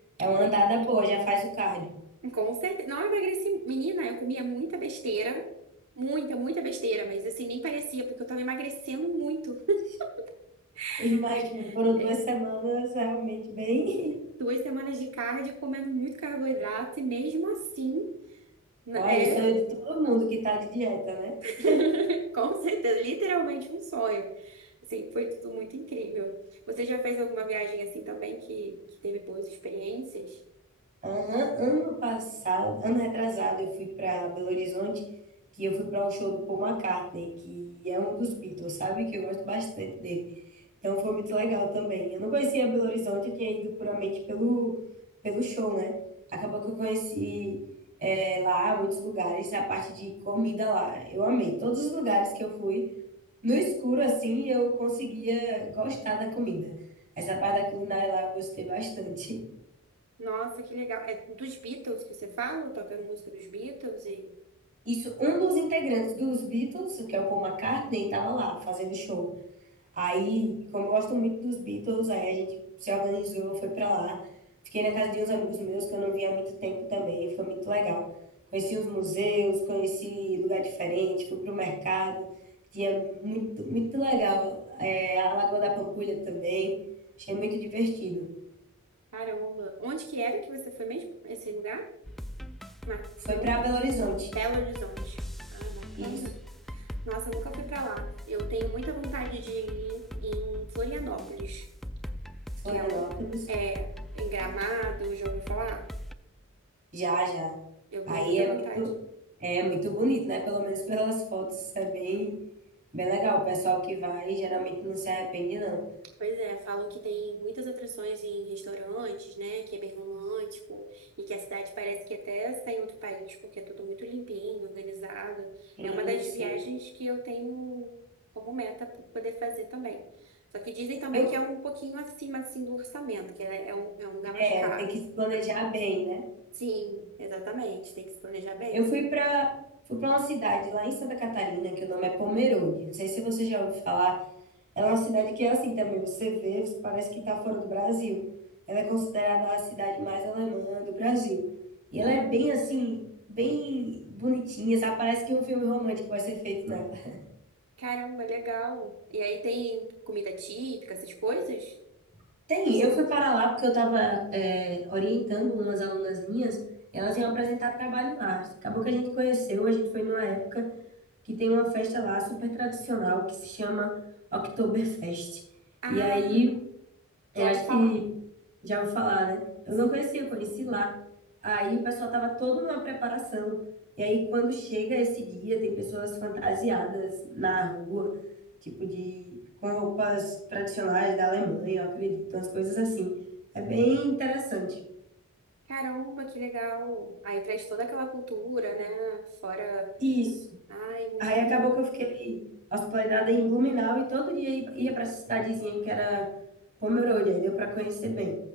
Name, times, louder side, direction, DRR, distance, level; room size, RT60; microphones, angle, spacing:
voice 1, 0.2-1.9 11.0-14.1 19.0-21.3 21.7-21.8 31.0-35.0 35.6-40.2 40.8-44.7 45.2-45.9 46.3-47.6 48.0-52.8 53.4-56.7 57.2-59.4 64.9-69.3 70.0-72.5 72.8-74.1 74.7-78.0 78.5-82.2 82.7-86.7 87.2-88.3 93.3-94.3 96.0-96.2 102.6-103.5 106.9-107.5 108.1-108.9 109.4-112.3 112.9-115.8 125.8-126.5 131.1-131.3 134.3-134.9 135.2-136.2 138.7-139.5 139.9-144.1 144.8-148.2 148.7-151.4 151.9-153.0 153.3-157.2 162.5-166.6 166.9-170.6 171.3-173.9 174.3-175.4 175.9-176.5 177.3-178.0 178.6-179.4 179.7-180.9 181.4-183.5 184.0-188.1 188.8-193.1 193.5-194.8 200.0-200.4 201.2-201.9 202.1-202.4 202.7-206.2 206.8-208.4, right 1 dB, 35° right, -2 dB, 3.6 m, -28 dB
voice 2, 2.2-5.4 6.0-10.3 10.8-11.2 11.6-12.1 14.4-18.4 18.9-19.5 21.4-26.3 26.7-30.4 60.2-64.3 89.1-91.8 92.9-93.5 94.3-95.2 95.5-96.3 96.7-101.6 102.7-103.0 103.5-105.8 107.9-108.8 116.2-127.9 128.3-134.8 136.6-138.9 152.1-152.5 157.8-161.7 175.8-176.5 177.4-177.9 179.8-180.0 195.7-199.9 200.7-201.7, right 3 dB, 80° right, 2 dB, 0.9 m, -33 dB
sound 1, 92.0-106.1, equal, ahead, 0.3 m, -39 dB
14.0 x 7.7 x 2.3 m, 0.79 s
head